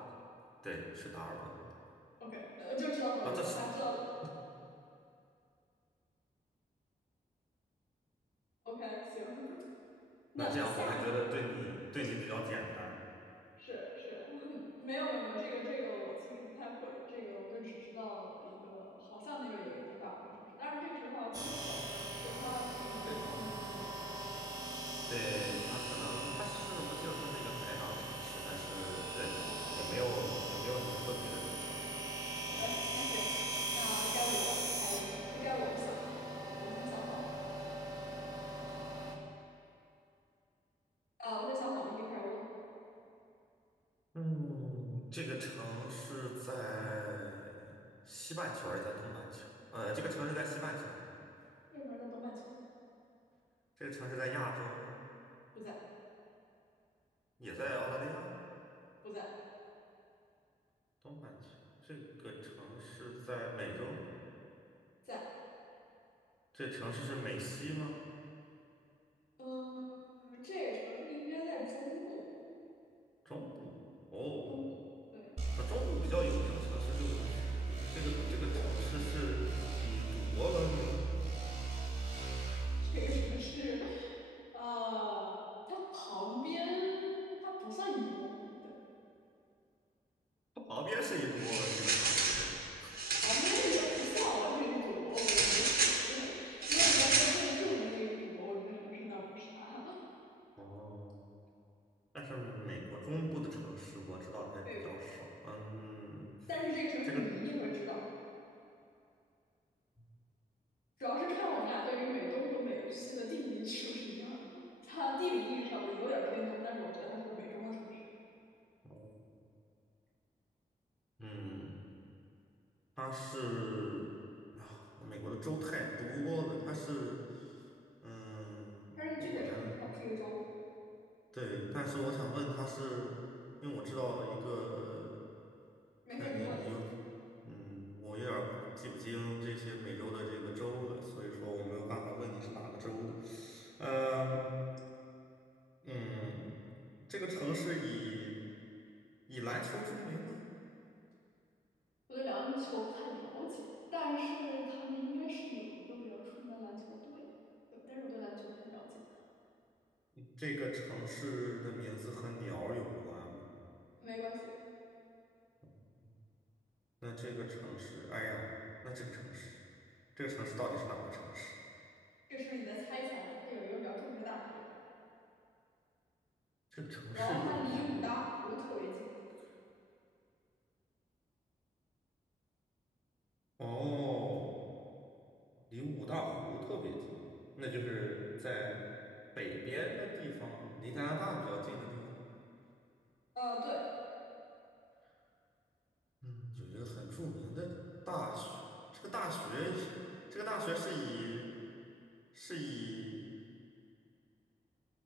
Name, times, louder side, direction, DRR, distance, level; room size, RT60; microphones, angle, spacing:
voice 1, 0.6-1.5 3.2-3.6 10.4-13.0 23.1-23.3 25.1-29.4 29.8-31.7 32.5-32.6 44.1-47.8 48.1-49.5 49.7-51.1 53.8-55.0 57.4-58.4 61.0-61.6 61.8-64.1 66.5-68.1 73.2-73.8 74.1-74.5 75.6-81.2 90.7-92.6 96.8-97.3 100.6-101.2 102.1-106.3 107.0-107.3 118.9-119.1 121.2-121.8 123.0-124.2 124.5-127.6 128.0-129.8 131.3-133.2 133.6-135.3 136.2-136.9 137.4-144.5 145.8-146.6 147.1-148.4 149.3-150.4 160.2-163.5 165.6-165.7 167.0-168.5 168.8-169.6 170.2-171.6 176.7-177.8 183.6-184.6 185.7-187.2 187.6-188.8 189.3-192.2 196.2-197.7 198.1-198.6 198.9-201.6 202.3-203.3, equal, 5° left, -4 dB, 3.2 m, -41 dB
voice 2, 2.2-4.1 8.6-9.6 10.3-11.1 13.6-21.8 22.2-24.5 29.4-29.8 30.3-30.4 32.5-33.3 33.7-36.2 36.6-37.4 41.2-42.4 51.7-52.6 55.5-55.8 59.0-59.3 65.0-65.2 69.4-72.2 74.5-74.7 75.1-75.4 78.5-78.6 82.8-84.1 84.5-85.3 85.7-88.7 93.2-100.1 104.6-104.8 106.5-108.1 111.0-118.1 129.0-130.4 136.0-136.7 152.1-157.2 157.7-159.2 164.0-164.5 172.3-174.6 177.1-179.1 193.3-193.8, left 1 dB, 70° left, -5 dB, 3.3 m, -40 dB
sound 1, 21.3-39.2, right 1 dB, 25° right, 1.7 m, -40 dB
sound 2, 75.4-83.3, right 3 dB, 45° right, 3.1 m, -37 dB
sound 3, 91.4-92.5 92.9-94.3 95.2-96.0 96.6-97.4, right 3 dB, 70° right, 1.5 m, -31 dB
16.5 x 7.1 x 5.7 m, 2.5 s
wide cardioid pair, 70°, 16 cm